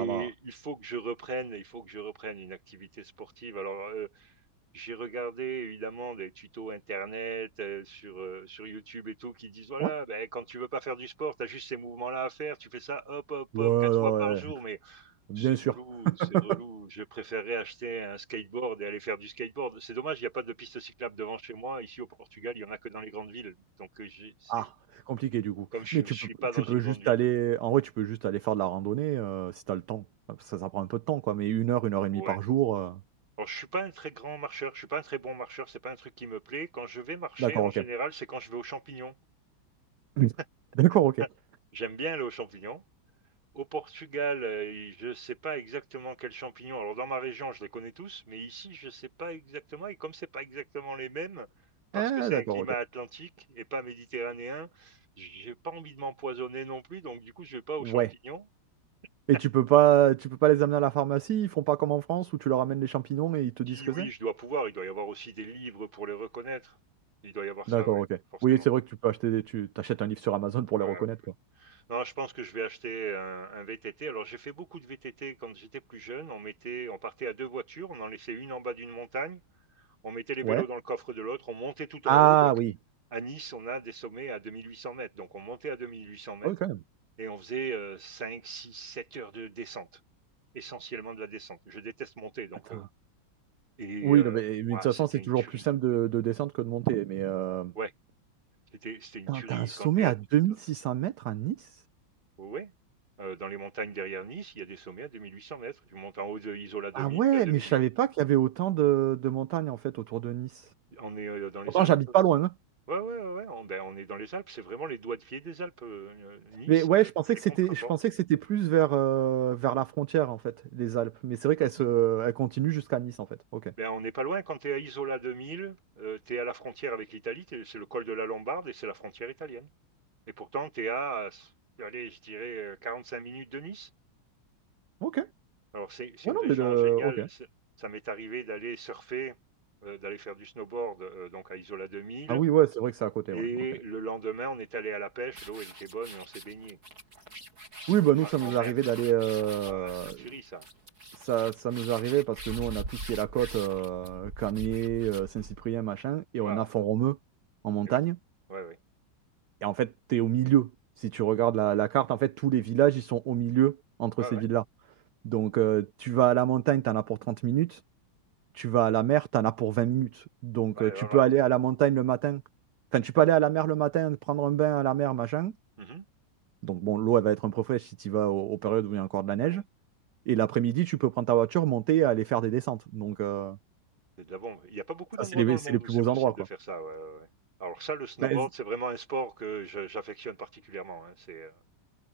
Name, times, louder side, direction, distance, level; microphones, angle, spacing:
voice 1, 0.0-4.3 4.7-24.7 25.7-27.1 32.1-32.4 33.4-39.2 41.7-42.8 43.5-51.5 51.9-58.4 63.7-66.8 67.2-68.0 68.5-68.6 70.7-71.0 71.6-79.4 80.0-82.5 83.1-86.5 87.2-89.9 90.5-92.8 93.8-94.4 94.7-95.6 97.7-97.9 98.8-100.1 102.4-102.7 103.2-107.8 110.9-111.9 112.9-117.1 117.5-117.9 123.8-129.7 130.3-131.5 131.8-133.9 135.7-137.4 137.8-139.4 139.8-142.4 143.3-146.8 148.2-148.7 149.7-150.6 156.4-156.7 157.8-158.0 158.5-158.8 164.2-164.5 170.7-171.2 175.8-176.0 179.4-179.6 184.2-186.2 186.7-187.3 187.6-191.6, right 5 dB, 30° right, 1.5 m, -37 dB
voice 2, 13.5-14.4 15.3-15.8 16.0-16.6 24.5-25.7 25.9-26.1 26.7-30.0 30.4-33.0 37.4-37.8 40.2-40.3 40.8-41.2 51.9-52.7 57.8-58.1 59.3-64.1 67.7-68.1 68.4-71.2 80.4-80.6 82.1-82.7 86.4-86.8 92.7-92.8 94.0-97.7 99.3-101.8 106.9-110.7 111.7-112.5 116.7-123.3 123.5-123.6 135.0-135.3 136.3-137.3 142.3-143.4 147.9-150.3 151.1-157.2 157.6-158.2 159.6-160.7 161.0-164.6 165.2-167.8 168.5-172.4 172.9-175.5 176.6-179.6 180.3-183.6 185.2-186.4 188.2-188.4, right 13 dB, 70° right, 1.1 m, -26 dB
sound 1, 145.3-155.8, right 1 dB, 50° right, 7.9 m, -43 dB
omnidirectional pair, 2.2 m